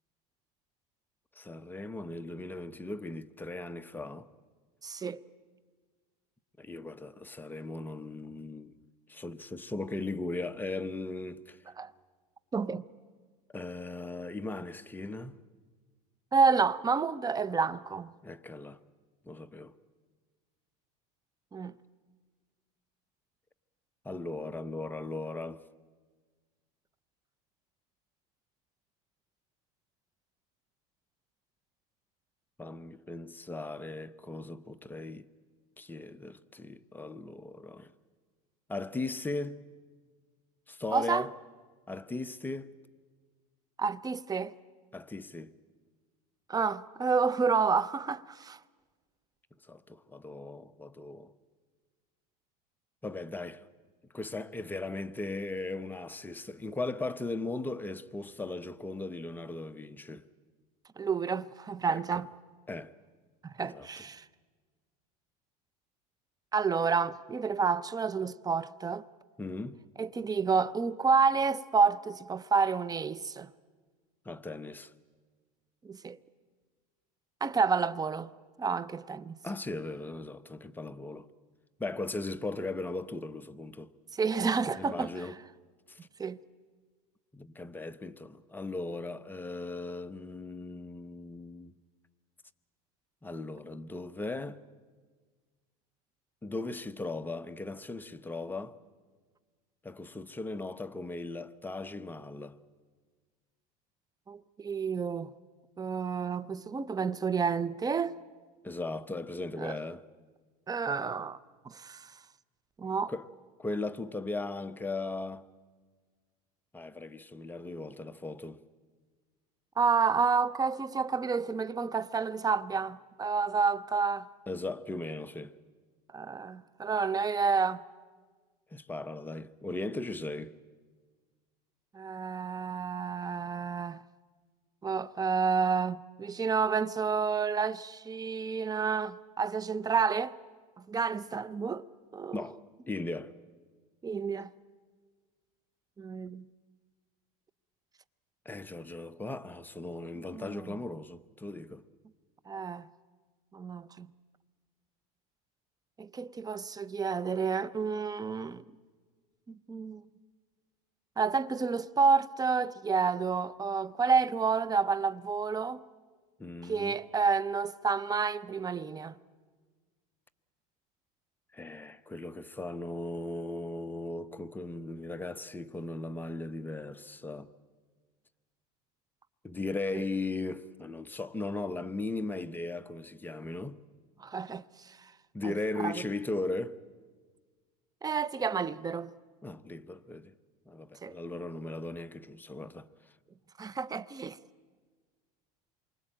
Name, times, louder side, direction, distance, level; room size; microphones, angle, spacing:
voice 1, 1.3-4.3 6.6-11.6 13.5-15.4 18.2-18.8 19.3-19.7 24.0-25.6 32.6-35.3 35.8-37.9 38.7-39.6 40.7-41.3 41.9-42.7 44.9-45.5 49.6-51.3 53.0-53.7 54.1-60.2 61.9-62.2 62.7-62.9 63.6-64.0 69.4-69.8 74.2-74.9 79.4-81.3 81.8-83.9 84.7-85.4 85.9-86.0 87.3-91.7 93.2-94.6 96.4-98.8 99.8-102.6 108.6-110.1 113.1-113.3 113.6-115.5 116.7-118.6 124.5-125.6 128.7-130.5 142.3-142.6 142.9-143.4 148.4-151.8 166.4-167.0 171.5-177.5 179.4-183.8 185.3-186.8 189.4-190.3 190.7-192.9, left 2 dB, 10° left, 1.0 m, -38 dB
voice 2, 4.8-5.2 11.8-11.9 12.5-12.8 16.3-18.1 21.5-21.7 40.9-41.3 43.8-44.5 46.5-48.6 61.0-62.3 63.4-64.2 66.5-69.0 70.0-73.5 75.8-76.2 77.4-78.3 78.6-79.4 84.2-85.1 86.2-86.4 104.3-105.3 105.8-108.1 109.6-109.8 110.7-111.4 111.6-112.1 112.8-113.1 119.8-124.3 126.1-127.8 131.9-134.0 134.8-140.3 140.9-141.8 142.1-142.4 144.0-144.5 146.0-146.5 150.3-150.7 152.5-152.9 153.5-154.1 156.0-158.6 159.5-160.0 161.2-165.8 166.7-169.1 184.2-184.6 185.4-185.5 185.8-186.0 188.0-189.1 191.0-191.1 193.6-194.4, right 5 dB, 20° right, 0.8 m, -29 dB
27.5 x 24.0 x 8.9 m
supercardioid pair, 110°, 20 cm